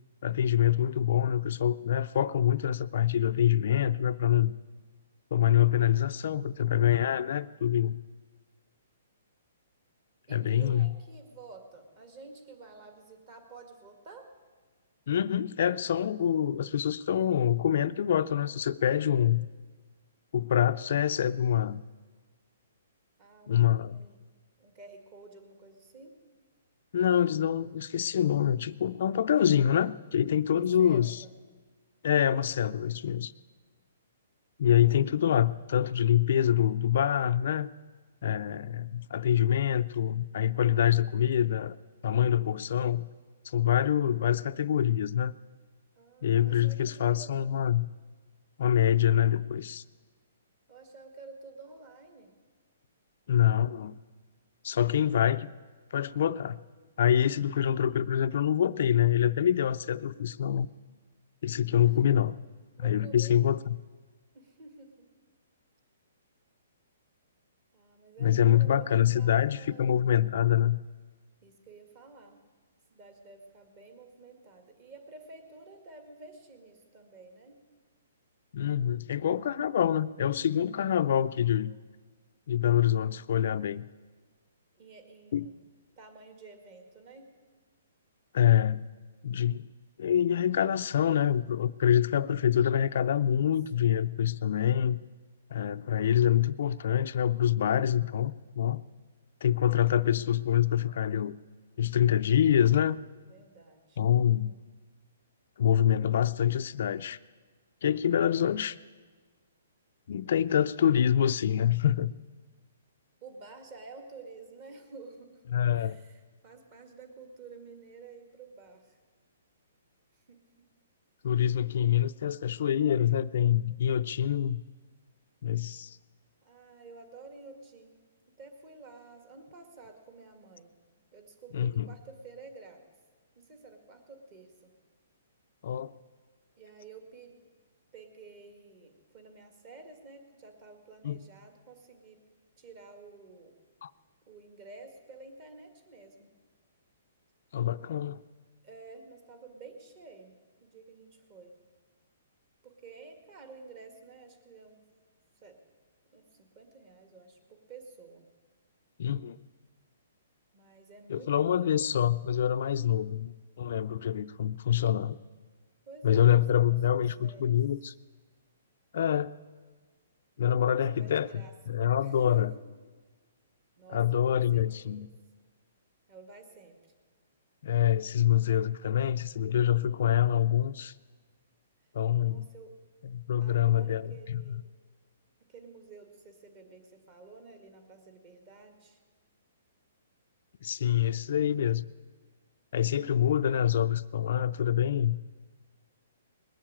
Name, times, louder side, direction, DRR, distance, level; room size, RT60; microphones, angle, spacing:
voice 1, 0.2-4.5 5.3-8.0 10.3-10.9 15.1-19.5 20.3-21.8 23.5-24.0 26.9-31.2 32.0-33.3 34.6-37.7 38.2-41.8 42.0-43.1 43.4-45.3 46.2-47.9 48.6-49.8 53.3-53.9 54.6-55.5 55.9-56.6 57.0-60.7 61.4-62.3 62.8-63.8 68.2-70.8 78.5-81.8 82.5-83.8 85.3-85.5 88.3-88.8 89.2-89.7 90.0-95.0 95.5-98.8 99.4-101.4 101.8-103.0 104.0-104.6 105.6-107.2 107.8-108.8 110.1-112.1 115.5-116.0 121.2-124.6 125.4-126.0 131.5-131.9 135.6-135.9 141.0-141.2 143.8-143.9 147.5-148.2 159.0-159.4 161.1-165.2 166.0-167.9 168.9-169.3 170.4-172.5 173.9-175.1 177.6-180.9 181.9-182.5 183.1-184.1 190.6-191.8 192.7-195.2, left 10 dB, 55° left, 12 dB, 0.4 m, -25 dB
voice 2, 10.3-14.3 23.2-24.2 24.6-26.1 30.5-31.3 46.0-47.6 50.7-52.3 61.8-62.1 62.8-63.5 64.3-65.1 67.7-70.1 71.4-72.4 72.9-77.6 84.7-85.5 86.0-87.3 93.1-94.0 99.8-100.0 102.2-102.6 103.3-104.7 108.4-108.6 113.2-115.4 115.7-119.0 120.1-120.7 126.4-128.0 128.4-130.7 131.1-132.8 133.4-134.7 136.6-137.4 137.9-142.2 142.6-143.5 144.3-146.3 148.6-150.3 150.6-151.5 152.6-154.8 155.4-155.6 156.1-158.2 160.5-161.9 165.9-167.9 170.9-171.5 172.0-172.5 173.8-174.0 174.3-175.1 176.1-176.8 182.2-182.8 183.4-184.6 185.5-189.0, right 3 dB, 30° right, 5 dB, 2.0 m, -51 dB
20.0 x 7.3 x 8.8 m, 1.4 s
hypercardioid pair, 165°, 0 cm